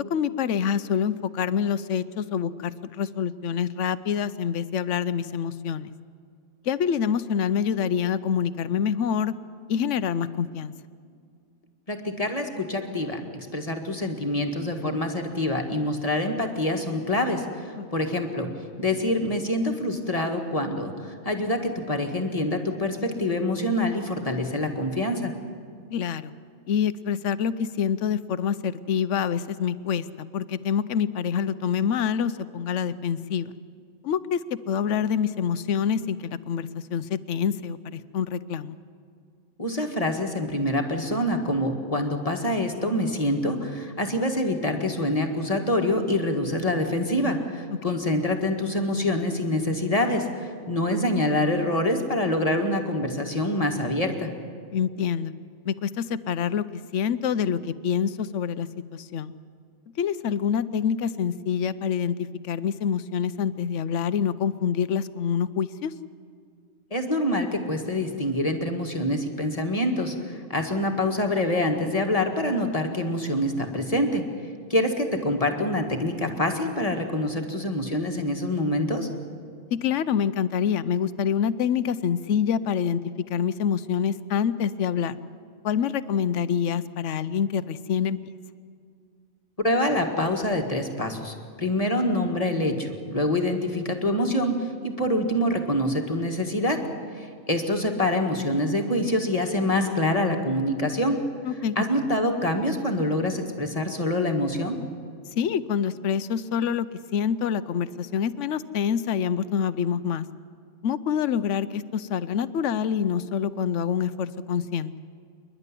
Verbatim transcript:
Con mi pareja suelo enfocarme en los hechos o buscar sus resoluciones rápidas en vez de hablar de mis emociones. ¿Qué habilidad emocional me ayudaría a comunicarme mejor y generar más confianza? Practicar la escucha activa, expresar tus sentimientos de forma asertiva y mostrar empatía son claves. Por Ok. ejemplo, decir me siento frustrado cuando ayuda a que tu pareja entienda tu perspectiva emocional y fortalece la confianza. Claro. Y expresar lo que siento de forma asertiva a veces me cuesta porque temo que mi pareja lo tome mal o se ponga a la defensiva. ¿Cómo crees que puedo hablar de mis emociones sin que la conversación se tense o parezca un reclamo? Usa frases en primera persona como cuando pasa esto me siento, así vas a evitar que suene acusatorio y reduces la defensiva. Ok. Concéntrate en tus emociones y necesidades, no en señalar errores para lograr una conversación más abierta. Entiendo. Me cuesta separar lo que siento de lo que pienso sobre la situación. ¿Tú tienes alguna técnica sencilla para identificar mis emociones antes de hablar y no confundirlas con unos juicios? Es normal que cueste distinguir entre emociones y pensamientos. Haz una pausa breve antes de hablar para notar qué emoción está presente. ¿Quieres que te comparta una técnica fácil para reconocer tus emociones en esos momentos? Sí, claro, me encantaría. Me gustaría una técnica sencilla para identificar mis emociones antes de hablar. ¿Cuál me recomendarías para alguien que recién empieza? Prueba la pausa de tres pasos. Primero nombra el hecho, luego identifica tu emoción y por último reconoce tu necesidad. Esto separa emociones de juicios y hace más clara la comunicación. Ok. ¿Has notado cambios cuando logras expresar solo la emoción? Sí, cuando expreso solo lo que siento, la conversación es menos tensa y ambos nos abrimos más. ¿Cómo puedo lograr que esto salga natural y no solo cuando hago un esfuerzo consciente?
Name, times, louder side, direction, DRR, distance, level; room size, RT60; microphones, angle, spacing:
voice 1, 0.0-5.9 6.7-9.3 9.7-10.7 17.8-17.9 25.9-26.3 26.7-33.5 34.0-34.4 34.7-38.8 47.9-48.0 54.7-55.3 55.7-59.3 60.0-65.9 79.7-83.0 83.3-85.2 85.6-88.2 101.4-101.7 105.4-106.9 107.1-110.2 110.8-114.9, left 7 dB, 85° left, 15 dB, 1.0 m, -26 dB
voice 2, 11.9-13.2 13.5-17.5 17.9-18.5 18.8-25.3 39.6-54.3 66.9-74.2 74.7-79.1 89.6-96.8 97.2-101.2 101.8-104.8, left 1 dB, 30° left, 4 dB, 1.8 m, -26 dB
27.5 x 11.0 x 9.9 m, 2.3 s
omnidirectional pair, 1.2 m